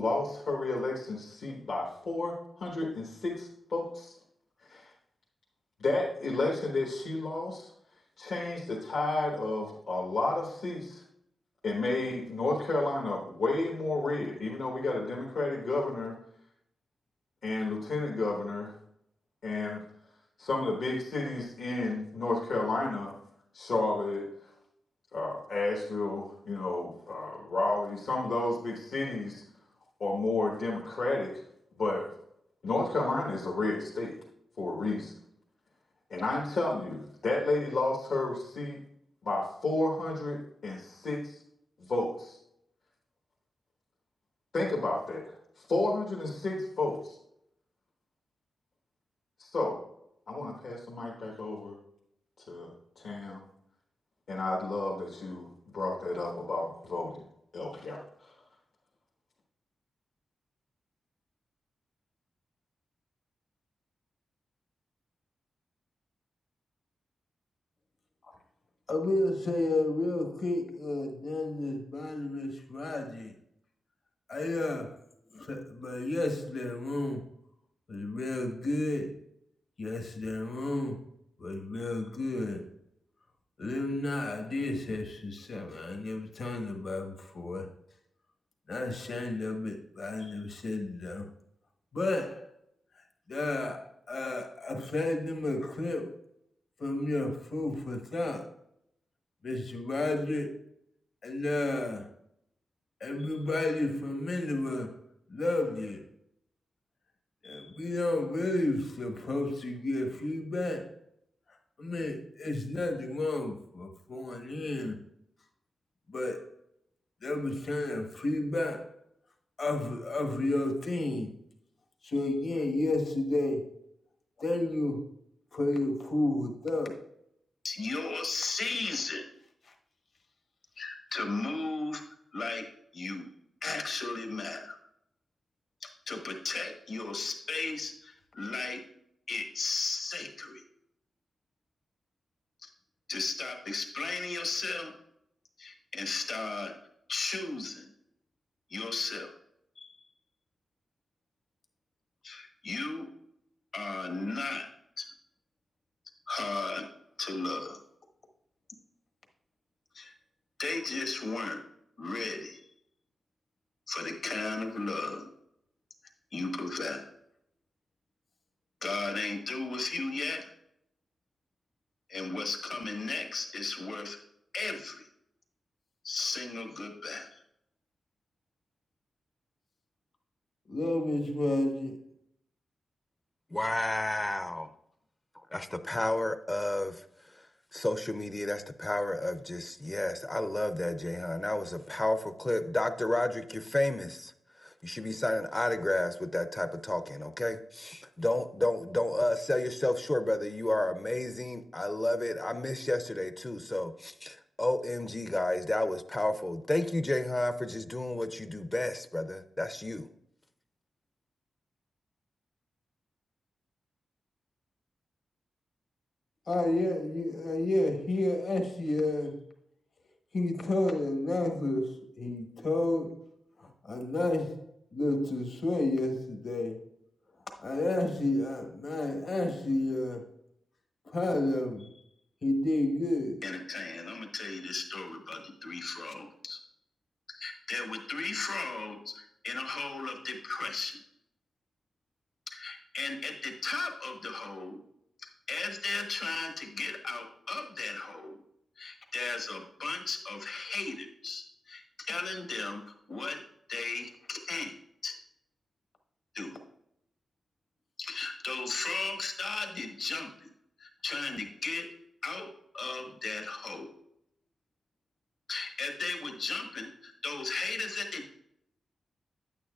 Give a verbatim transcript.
lost her re-election seat by four hundred six votes. That election that she lost changed the tide of a lot of seats. It made North Carolina way more red, even though we got a Democratic governor and lieutenant governor, and some of the big cities in North Carolina, Charlotte, uh, Asheville, you know, uh, Raleigh, some of those big cities are more Democratic, but North Carolina is a red state for a reason. And I'm telling you, that lady lost her seat by four hundred six votes. Think about that, four hundred six votes. So, I want to pass the mic back over to Tam, and I love that you brought that up about voting, L P R. I will say a real quick, uh, down this Barnabas Project. I, uh, but yesterday room was real good. Yesterday room was real good. Believe it or not, I did say some stuff I never talked about before. Not ashamed of it, but I never said it though. But, the, uh, I played them a clip from your Food for Thought, Mister Roderick, and uh, everybody from Minerva loved it. And we don't really supposed to get feedback. I mean, it's nothing wrong for phone in, but they was trying to feedback off of, off of your thing. So again, yesterday, thank you for your Food for Thought. Your season to move like you actually matter, to protect your space like it's sacred, to stop explaining yourself and start choosing yourself. You are not hard to love. They just weren't ready for the kind of love you provide. God ain't through with you yet, and what's coming next is worth every single goodbye. Love is magic. Wow. That's the power of social media. That's the power of just, yes, I love that, Jahan. That was a powerful clip. Doctor Roderick, you're famous. You should be signing autographs with that type of talking, okay? Don't don't don't uh, sell yourself short, brother. You are amazing. I love it. I missed yesterday too, so O M G, guys, that was powerful. Thank you, Jahan, for just doing what you do best, brother. That's you. Uh, yeah, yeah, yeah, he actually, uh, he told a nice, he told a nice little story yesterday. I actually, uh, I actually, uh, proud of him. He did good. Entertained. I'm gonna tell you this story about the three frogs. There were three frogs in a hole of depression. And at the top of the hole, as they're trying to get out of that hole, there's a bunch of haters telling them what they can't do. Those frogs started jumping, trying to get out of that hole. As they were jumping, those haters at the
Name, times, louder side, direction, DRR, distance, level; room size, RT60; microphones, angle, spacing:
voice 1, 0.0-4.1 4.7-4.9 5.8-7.7 8.2-11.0 11.6-16.1 17.4-18.7 19.4-19.8 20.4-23.1 23.5-24.3 25.1-29.4 30.0-31.3 31.7-32.1 32.6-34.1 34.6-35.1 36.1-38.8 39.2-41.4 41.8-42.4 44.5-45.3 45.7-47.2 49.4-49.8 50.3-51.7 52.5-53.4 54.3-55.5 55.7-57.2 57.5-58.3, left 2 dB, 70° left, -3 dB, 1.3 m, -31 dB
voice 2, 68.9-73.3 74.3-75.0 75.3-77.3 77.9-79.2 79.8-81.0 81.4-82.7 83.6-87.7 88.7-91.3 91.9-92.5 93.3-96.2 96.8-98.5 99.4-100.6 101.2-102.1 103.0-105.0 105.3-106.0 107.4-111.0 111.8-115.0 116.1-116.5 117.2-118.9 119.6-121.3 122.0-123.8 124.4-125.0 125.5-127.0 127.6-129.3 129.6-129.7 130.8-132.0 132.3-132.7 132.9-133.3 133.6-134.8 135.8-138.8 139.3-140.6 142.6-142.7 143.1-144.9 145.6-146.8 147.1-147.9 148.7-149.3 149.8-150.0 152.2-153.1 153.7-154.7 155.0-155.1 156.3-156.9 157.2-157.8 159.9-160.1 160.6-161.6 162.0-162.6 163.9-165.3 166.3-167.1 168.8-170.5 172.1-174.2 174.5-175.1 176.0-177.4 180.7-182.0 216.5-219.4 220.3-223.2 223.6-226.8 227.6-230.3 231.0-231.9 232.4-236.6 237.3-241.0 242.5-244.8 245.2-248.4 248.8-253.4 253.7-254.8 255.0-255.2 256.3-256.6 258.0-260.5 260.8-261.9 262.2-263.9 265.5-268.3, left 2 dB, 50° left, 3 dB, 1.1 m, -33 dB
voice 3, 183.5-184.7 185.5-187.1 187.3-187.5 187.7-194.3 194.6-210.1, left 1 dB, 20° left, 10 dB, 0.4 m, -31 dB
9.5 x 8.7 x 2.4 m, 0.76 s
wide cardioid pair, 130°, 0 cm